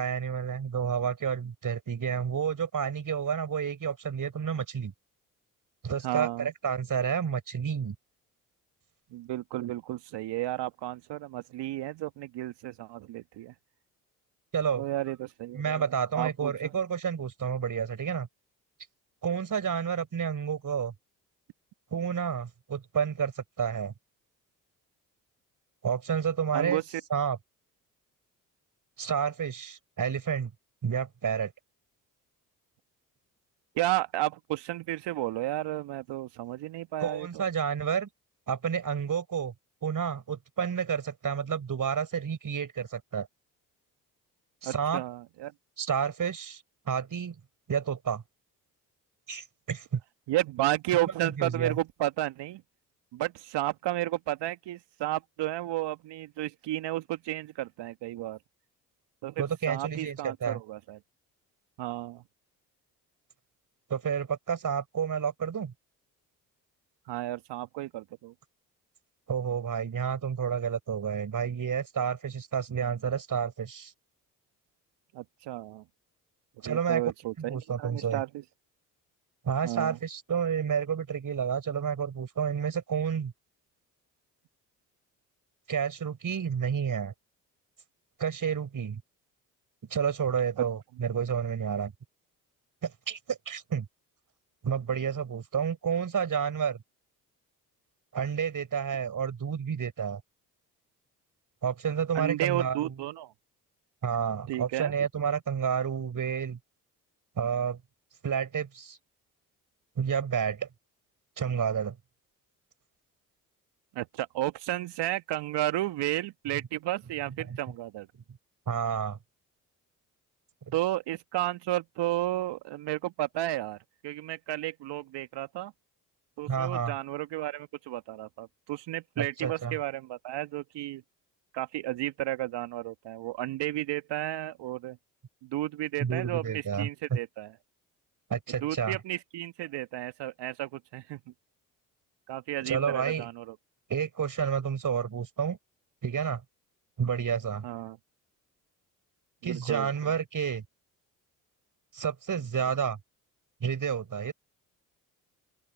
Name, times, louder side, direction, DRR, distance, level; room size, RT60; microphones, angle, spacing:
voice 1, 0.0-4.9 5.8-8.0 14.5-14.9 15.5-18.3 19.2-20.9 21.9-23.9 25.8-26.8 27.1-27.4 29.0-30.5 30.8-31.5 37.0-38.1 38.5-39.5 39.8-43.3 44.6-45.0 45.8-47.4 47.7-48.2 49.3-50.0 51.2-51.8 59.4-60.6 63.9-65.7 69.3-73.9 76.6-77.0 77.4-78.2 79.4-83.3 85.7-87.1 88.2-89.0 89.9-91.9 92.8-93.9 94.6-96.8 98.1-100.2 101.6-102.9 104.0-106.6 107.4-107.8 108.2-109.0 110.0-110.7 111.4-112.0 117.5-117.6 118.7-119.2 120.7-120.8 126.5-126.9 129.2-129.8 136.0-137.2 138.3-139.0 142.6-143.3 143.9-145.6 146.0-146.4 147.0-147.6 149.4-150.6 151.9-153.0 153.6-154.3, right 7 dB, 45° right, 5.7 m, -30 dB
voice 2, 6.0-6.5 9.1-13.5 14.8-16.7 26.5-26.8 33.8-37.4 44.6-45.5 50.3-52.6 53.1-58.4 59.2-61.0 61.8-62.2 67.1-68.3 75.1-75.8 76.6-78.4 79.6-80.0 90.6-90.7 102.1-103.3 104.5-104.9 113.9-118.1 120.7-123.8 124.0-125.7 126.4-131.0 131.5-135.0 135.4-137.5 138.6-141.2 142.3-143.6 147.6-148.0 149.4-150.1, right 15 dB, 60° right, 2.1 m, -33 dB
open air
figure-of-eight pair, 45°, 46 cm